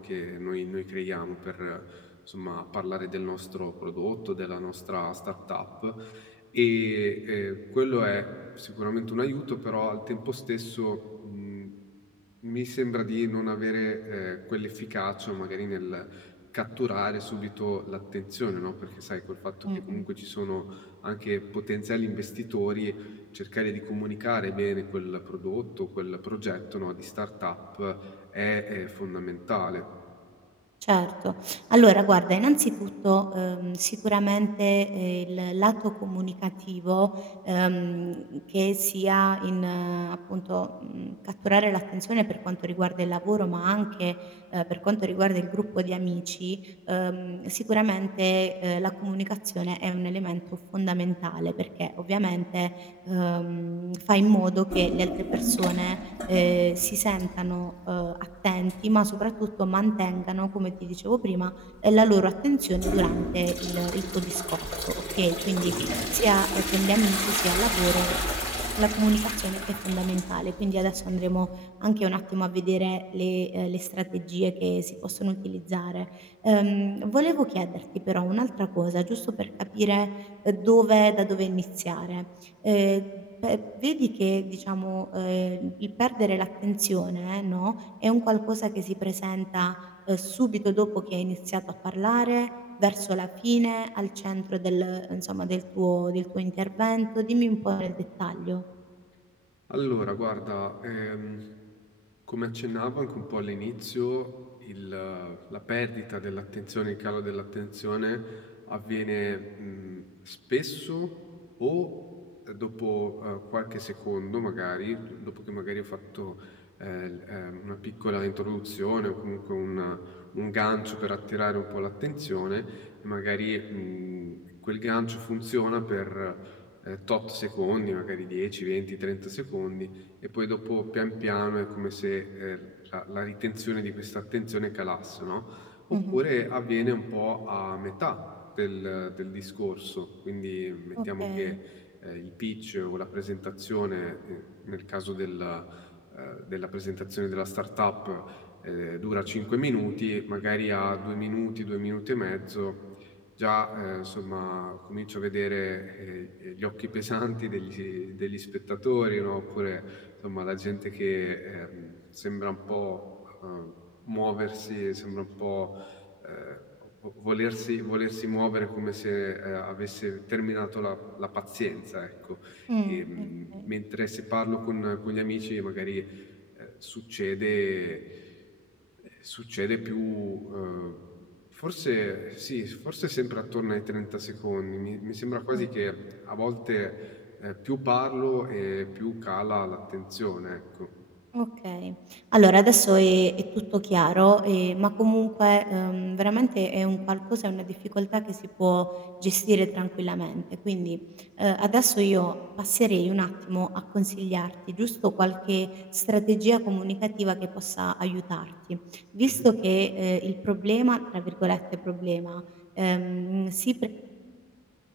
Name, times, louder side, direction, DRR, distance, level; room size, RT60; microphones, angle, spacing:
voice 1, 0.0-2.0 2.3-8.3 8.6-11.7 12.4-19.5 19.9-29.8 65.7-65.8 99.7-101.4 102.3-104.3 104.6-111.1 111.6-111.9 112.4-116.5 116.8-120.0 120.3-126.5 126.8-129.9 130.2-132.7 132.9-138.2 138.6-141.6 142.0-152.7 153.4-163.7 164.0-176.2 176.6-178.2 179.2-181.0 181.5-186.0 186.2-187.1 187.4-190.9, left 1 dB, 55° left, 5 dB, 1.5 m, -31 dB
voice 2, 19.7-20.1 30.9-37.1 37.4-41.2 41.4-44.1 44.5-46.6 46.9-50.4 50.7-52.7 53.1-56.0 56.3-58.2 58.4-61.5 61.8-64.4 64.9-65.7 66.2-68.1 68.8-71.5 71.8-79.5 79.7-80.1 80.4-82.3 82.6-87.7 88.0-89.8 90.1-92.5 92.8-98.6 135.9-136.2 141.0-141.6 172.7-173.7 185.5-185.6 191.3-193.3 193.7-198.9 199.2-201.0 201.4-205.7 205.9-208.8 209.1-211.6 211.8-212.4 212.8-213.9, right 3 dB, 30° right, 11 dB, 0.6 m, -25 dB
sound 1, 54.7-55.9 56.2-57.5 58.0-58.1 58.7-58.8 62.7-71.5, equal, 30° left, 4.5 m, -31 dB
28.5 x 22.0 x 8.9 m, 2.1 s
head